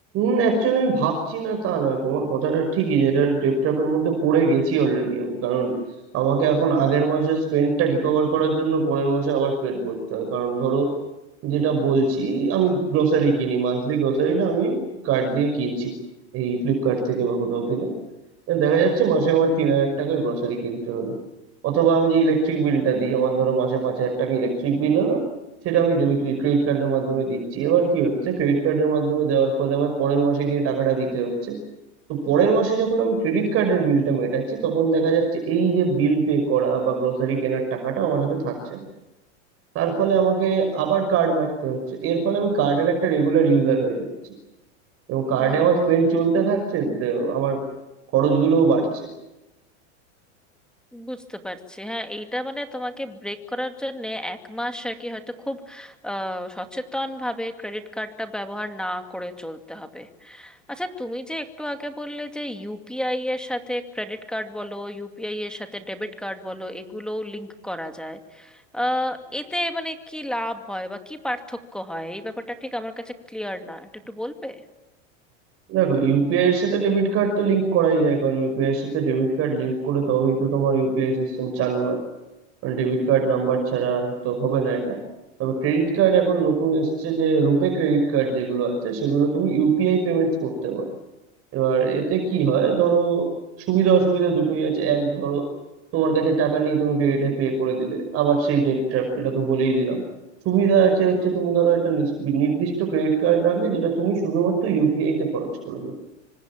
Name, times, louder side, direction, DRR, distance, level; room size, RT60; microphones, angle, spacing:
voice 1, 0.1-5.8 6.1-10.9 11.4-16.0 16.3-17.9 18.5-21.2 21.6-25.2 25.6-31.6 32.1-38.9 39.7-44.1 45.1-47.6 48.1-49.1 75.7-82.0 82.6-85.0 85.4-90.9 91.5-93.3 93.6-95.5 95.9-100.0 100.5-105.9, right 5 dB, 40° right, 4 dB, 5.7 m, -21 dB
voice 2, 45.4-45.7 50.9-74.6, equal, ahead, 6 dB, 2.4 m, -31 dB
27.0 x 25.0 x 7.4 m, 0.98 s
supercardioid pair, 140°, 36 cm